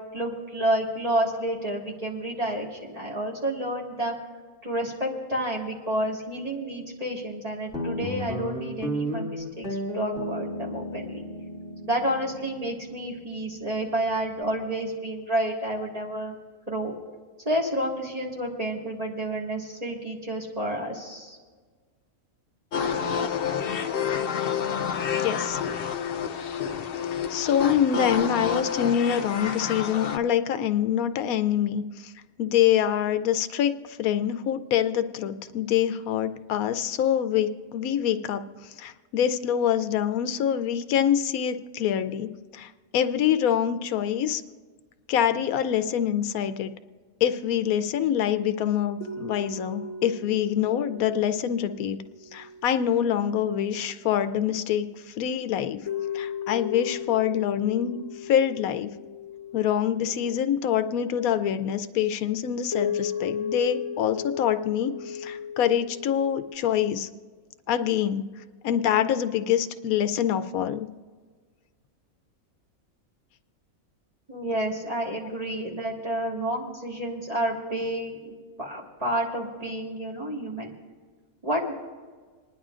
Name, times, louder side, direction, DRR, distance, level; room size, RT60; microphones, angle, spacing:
voice 1, 0.1-4.1 4.6-11.3 11.8-16.4 16.7-16.9 17.5-21.4 74.3-78.3 78.6-80.7 81.4-81.7, right 1 dB, 25° right, -3 dB, 1.8 m, -30 dB
Guitar, 7.7-14.4, equal, 15° left, 1.7 m, -34 dB
sound 1, 22.7-30.2, left 7 dB, 55° left, 0.7 m, -29 dB
voice 2, 25.2-25.6 27.1-31.8 32.4-33.7 34.0-38.4 38.8-42.3 42.5-44.4 45.1-46.7 47.2-52.0 52.3-54.9 55.2-55.8 56.1-58.0 58.3-58.9 59.5-67.1 67.7-68.2 68.6-70.9, left 9 dB, 80° left, 10 dB, 1.0 m, -25 dB
sound 2, 49.0-54.4 55.9-61.3 62.7-66.5, left 7 dB, 30° left, 1.0 m, -36 dB
27.5 x 10.0 x 2.4 m, 1.5 s
omnidirectional pair, 1.5 m